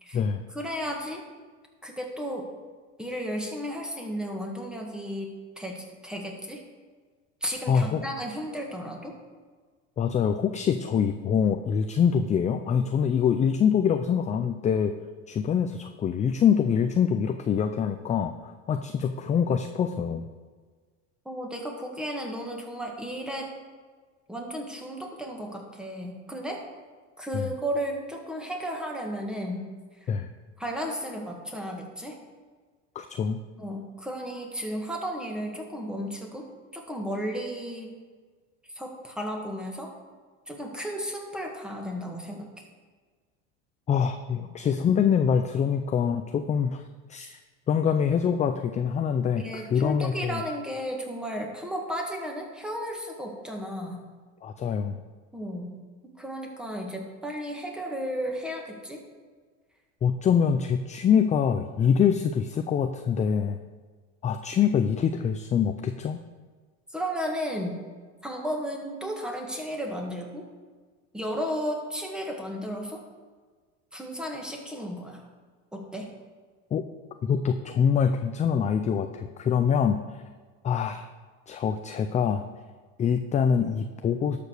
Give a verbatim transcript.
네. 그래야지 그게 또 일을 열심히 할 수 있는 원동력이 되, 되겠지? 지금 아, 혹, 당장은 힘들더라도? 맞아요. 혹시 저 이거 일 중독이에요? 아니, 저는 이거 일 중독이라고 생각 안 하는데, 주변에서 자꾸 일 중독, 일 중독 이렇게 이야기하니까, 아, 진짜 그런가 싶어서요. 어, 내가 보기에는 너는 정말 일에 완전 중독된 것 같아. 근데 네. 그거를 조금 해결하려면은 네. 밸런스를 맞춰야겠지? 그죠? 어, 그러니 지금 하던 일을 조금 멈추고 조금 멀리서 바라보면서 조금 큰 숲을 봐야 된다고 생각해. 아, 역시 선배님 말 들으니까 조금 불안감이 해소가 되긴 하는데, 이게 그럼에도, 중독이라는 게 정말 한번 빠지면은 헤어날 수가 없잖아. 맞아요. 어, 그러니까 이제 빨리 해결을 해야겠지? 어쩌면 제 취미가 일일 수도 있을 것 같은데, 아, 취미가 일이 될 수는 없겠죠? 그러면은 방법은 또 다른 취미를 만들고 여러 취미를 만들어서 분산을 시키는 거야. 어때? 어, 그것도 정말 괜찮은 아이디어 같아요. 그러면, 아, 저, 제가 일단은 이 보고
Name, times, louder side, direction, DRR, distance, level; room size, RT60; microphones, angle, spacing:
voice 1, 0.5-1.3 1.8-2.5 3.0-6.6 7.4-9.1 21.2-23.5 24.3-26.6 27.2-29.7 30.0-30.1 30.6-32.1 33.6-36.4 36.7-37.9 38.6-39.9 40.5-42.6 44.4-44.5 49.3-54.0 55.3-55.7 56.2-59.0 66.9-67.8 68.2-70.4 71.1-73.0 73.9-75.2 75.7-76.1, equal, ahead, 1 dB, 1.8 m, -34 dB
voice 2, 7.7-8.0 10.0-14.9 15.3-20.2 27.3-27.5 30.1-30.3 33.0-33.4 43.9-46.8 47.1-47.4 47.7-50.4 54.4-55.0 60.0-63.6 64.2-66.2 76.7-76.8 77.2-80.0 80.6-81.0 81.5-82.4 83.0-84.4, left 7 dB, 20° left, 8 dB, 0.4 m, -25 dB
12.5 x 5.1 x 6.4 m, 1.5 s
supercardioid pair, 125°, 33 cm